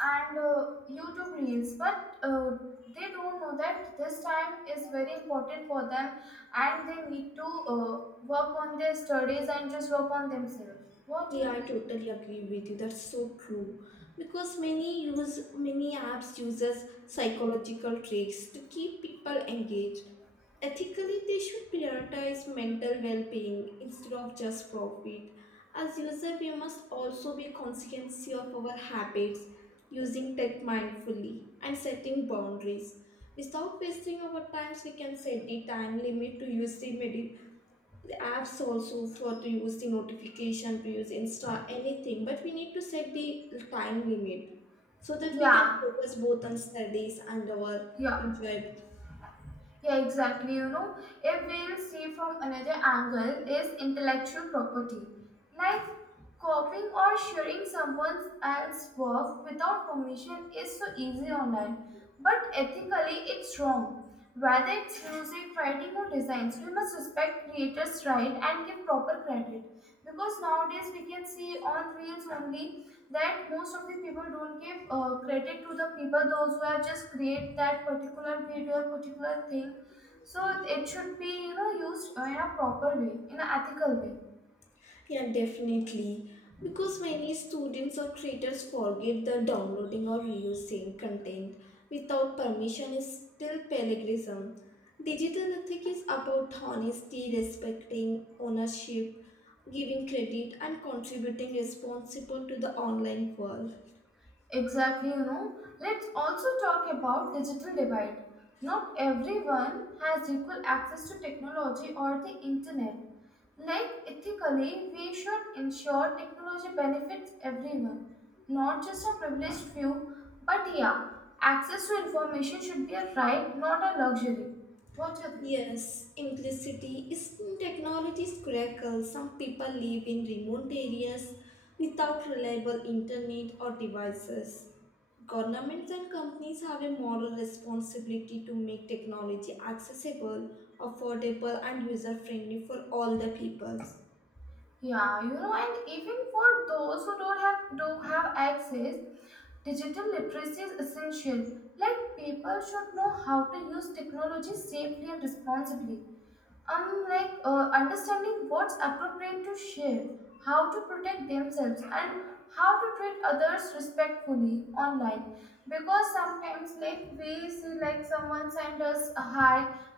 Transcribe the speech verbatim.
and uh, YouTube Reels, but uh, they don't know that this time is very important for them, and they need to uh, work on their studies and just work on themselves. What do you Yeah, I think? totally agree with you. That's so true. Because many use many apps uses psychological tricks to keep people engaged. Ethically, they should prioritize mental well-being instead of just profit. As user, we must also be conscious of our habits, using tech mindfully and setting boundaries. Without wasting our times, we can set the time limit to use the medi- the apps also for to use the notification to use insta anything, but we need to set the time limit so that we can Yeah, focus both on studies and our yeah. enjoy. Yeah, exactly. You know, if we'll see from another angle, is intellectual property. Like copying or sharing someone else's work without permission is so easy online, but ethically it's wrong. Whether it's music, writing, or designs, we must respect creators' right and give proper credit. Because nowadays we can see on reels only that most of the people don't give uh, credit to the people those who have just create that particular video or particular thing. So it should be, you know, used uh, in a proper way, in an ethical way. Yeah, definitely. Because many students or creators forget the downloading or reusing content without permission is still plagiarism. Digital ethic is about honesty, respecting ownership, giving credit, and contributing responsible to the online world. Exactly, you know. Let's also talk about digital divide. Not everyone has equal access to technology or the internet. Like ethically, we should ensure technology benefits everyone, not just a privileged few. But yeah, access to information should be a right, not a luxury. What do you think? Yes, implicity is in technology is critical. Some people live in remote areas without reliable internet or devices. Governments and companies have a moral responsibility to make technology accessible, affordable, and user friendly for all the peoples. Yeah, you know, and even for those who don't have don't have access, digital literacy is essential. Like people should know how to use technology safely and responsibly. Um, like uh, understanding what's appropriate to share, how to protect themselves, and how to treat others respectfully online. Because sometimes, like we see, like someone send us a hi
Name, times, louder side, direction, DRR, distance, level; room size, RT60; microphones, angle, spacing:
voice 1, 0.0-2.6 3.0-10.8 11.1-11.4 41.4-41.6 45.3-45.7 48.0-48.2 49.1-49.3 49.8-55.1 55.5-55.8 56.4-58.7 59.0-61.8 62.2-63.9 64.3-69.6 70.0-72.7 73.1-79.7 80.3-84.2 104.5-105.5 105.8-108.1 108.6-112.9 113.6-118.0 118.5-120.0 120.5-121.0 121.4-124.5 125.0-125.5 144.8-148.9 149.3-151.4 151.8-156.0 156.7-160.1 160.4-165.2 165.7-169.7, equal, 5° right, -1 dB, 2.1 m, -31 dB
voice 2, 11.3-20.0 20.6-29.3 29.9-32.8 33.4-37.5 38.0-44.4 45.0-47.8 48.2-48.7 76.9-77.0 80.1-80.3 84.8-93.1 93.4-94.5 95.0-99.1 99.7-103.7 124.9-125.0 125.4-134.6 135.3-140.5 140.8-143.8, left 1 dB, 40° left, 1 dB, 1.4 m, -35 dB
21.5 x 7.5 x 2.3 m, 0.88 s
head